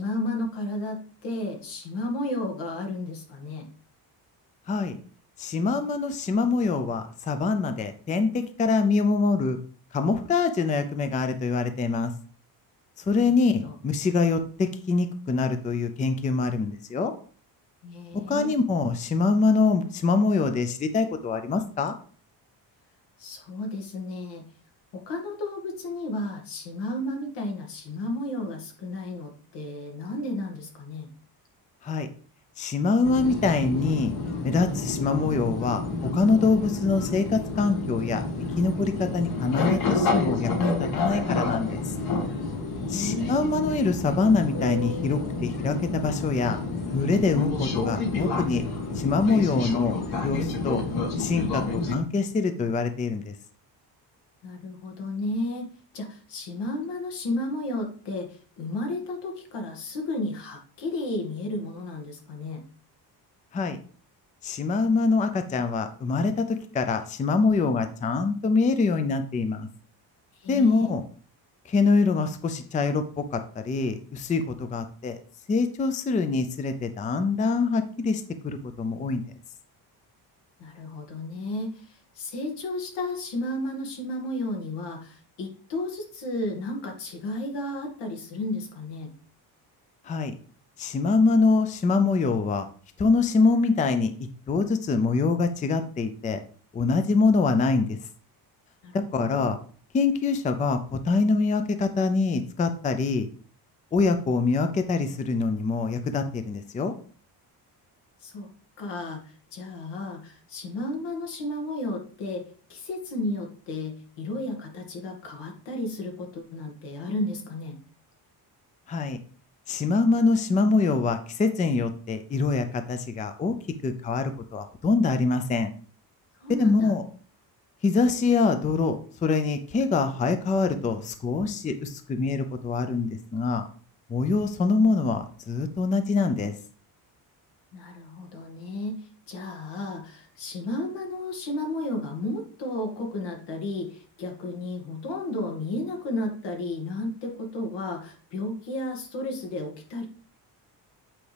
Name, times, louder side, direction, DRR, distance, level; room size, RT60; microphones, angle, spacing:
voice 1, 0.0-3.7 13.2-13.3 13.6-13.7 17.8-18.5 23.2-24.4 24.9-31.1 42.7-43.3 54.4-55.7 55.9-62.6 70.4-70.9 80.6-81.9 82.2-89.1 98.8-99.5 108.2-108.5 108.8-109.2 109.5-112.4 112.7-117.8 126.4-126.9 137.7-150.1, left 1 dB, 85° left, 2 dB, 2.2 m, -33 dB
voice 2, 5.4-9.6 9.9-12.1 13.1-17.1 18.1-22.0 31.8-32.1 32.6-34.1 34.4-38.2 38.6-41.8 42.9-46.6 46.9-48.7 48.9-49.9 50.2-50.8 51.2-53.4 63.5-63.8 64.4-69.7 70.5-71.0 71.7-75.2 75.5-79.2 90.0-90.3 90.8-92.7 93.0-94.1 94.5-96.4 96.7-98.0 98.9-99.6 99.9-103.3 103.9-106.9 118.9-119.2 119.7-123.6 123.8-125.7 126.6-127.0 127.8-133.7 134.1-136.5, left 4 dB, 20° left, 9 dB, 0.4 m, -24 dB
sound 1, 33.0-52.0, left 3 dB, 65° left, 1.8 m, -29 dB
8.7 x 4.7 x 3.4 m, 0.42 s
cardioid pair, 170°, 41 cm